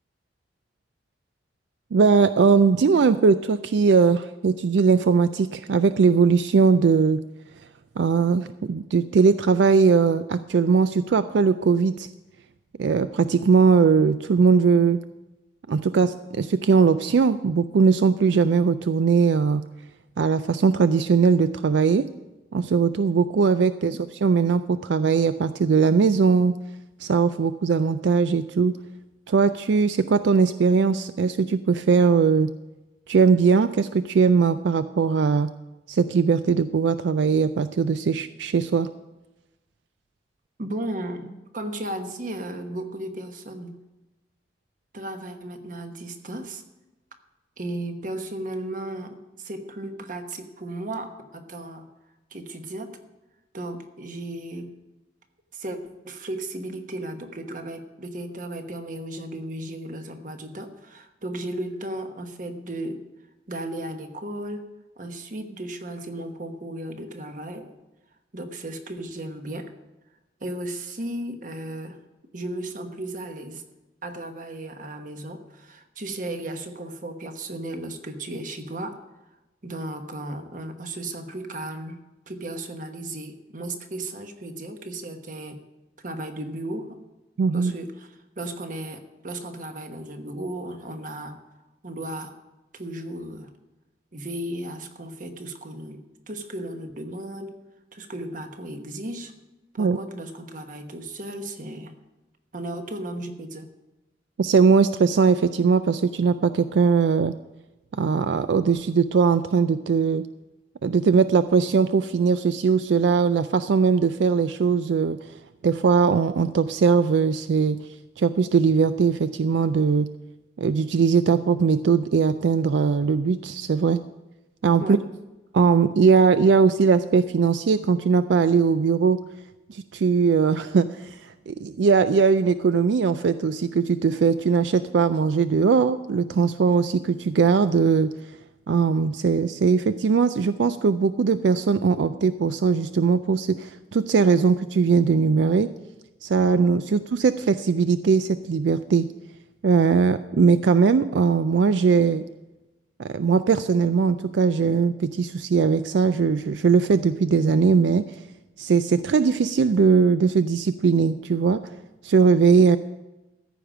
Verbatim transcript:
Ben, euh, dis-moi un peu, toi qui euh, étudies l'informatique, avec l'évolution de, euh, du télétravail euh, actuellement, surtout après le Covid, euh, pratiquement euh, tout le monde veut, en tout cas ceux qui ont l'option, beaucoup ne sont plus jamais retournés euh, à la façon traditionnelle de travailler. On se retrouve beaucoup avec des options maintenant pour travailler à partir de la maison. Ça offre beaucoup d'avantages et tout. Toi, tu, c'est quoi ton expérience? Est-ce que tu préfères, euh, tu aimes bien? Qu'est-ce que tu aimes euh, par rapport à cette liberté de pouvoir travailler à partir de chez, chez soi? Bon, comme tu as dit, euh, beaucoup de personnes travaillent maintenant à distance et personnellement, c'est plus pratique pour moi en tant qu'étudiante. Donc, j'ai cette flexibilité-là. Donc, le travail, le télétravail permet aux gens de mieux gérer leurs emplois du temps. Donc, j'ai le temps, en fait, de, d'aller à l'école, ensuite de choisir mon propre horaire de travail. Donc, c'est ce que j'aime bien. Et aussi, euh, je me sens plus à l'aise à travailler à la maison. Tu sais, il y a ce confort personnel lorsque tu es chez toi. Donc, on, on- on se sent plus calme, plus personnalisé, moins stressant, je peux dire, que certains travails de bureau. Parce que Mhm. lorsqu'on est, lorsqu'on travaille dans un bureau, on a, on doit toujours veiller à ce qu'on fait tout ce qu'on, tout ce que l'on nous demande, tout ce que le patron exige. Par Ouais. contre, lorsqu'on travaille tout seul, c'est, on est autonome, je peux dire. C'est moins stressant, effectivement, parce que tu n'as pas quelqu'un euh, à- au-dessus de toi en train de te, de te mettre la pression pour finir ceci ou cela. La façon même de faire les choses, euh, des fois, on, on t'observe, euh, c'est, tu as plus de liberté, effectivement, de, euh, d'utiliser ta propre méthode et atteindre euh, le but, c'est vrai. Et en plus, Ouais. euh, il y a, il y a aussi l'aspect financier. Quand tu n'as pas allé au bureau, tu, tu, euh, il y a, il y a une économie en fait aussi que tu te fais. Tu n'achètes pas à manger dehors, le transport aussi que tu gardes. euh, euh, c'est, c'est effectivement, je pense que beaucoup de personnes ont opté pour ça justement pour ce- toutes ces raisons que tu viens d'énumérer. Ça, nous, surtout cette flexibilité, cette liberté. Euh, mais quand même, euh, moi j'ai euh, moi, personnellement, en tout cas, j'ai un petit souci avec ça. Je, je- je le fais depuis des années, mais c'est, c'est très difficile de, de se discipliner, tu vois, se réveiller.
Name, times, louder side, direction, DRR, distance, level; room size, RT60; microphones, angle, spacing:
voice 1, 1.9-7.2 8.0-12.1 12.8-15.0 15.7-19.6 20.2-22.1 22.5-26.6 27.0-28.8 29.3-32.5 33.1-35.5 35.9-38.9 87.4-87.7 99.8-100.0 104.4-107.3 107.9-110.3 110.8-115.3 115.6-117.8 118.2-120.1 120.6-124.0 124.6-125.0 125.5-129.2 129.7-138.1 138.7-145.7 146.2-149.1 149.6-152.2 153.0-158.2 158.6-161.7 162.0-162.8, right 5 dB, 80° right, 12 dB, 0.4 m, -20 dB
voice 2, 40.6-43.8 44.9-46.6 47.6-51.9 52.3-53.0 53.5-54.7 55.5-55.8 56.0-63.0 63.5-64.7 65.0-67.7 68.3-69.7 70.4-72.0 72.3-73.6 74.0-79.0 79.6-82.0 82.3-85.6 86.0-87.0 87.5-88.1 88.4-91.4 91.8-92.3 92.7-93.5 94.1-97.5 97.9-99.3 99.7-101.9 102.5-103.7 124.8-125.1 146.9-147.0, right 1 dB, 50° right, 6 dB, 1.1 m, -35 dB
14.0 x 5.1 x 8.8 m, 1.0 s
head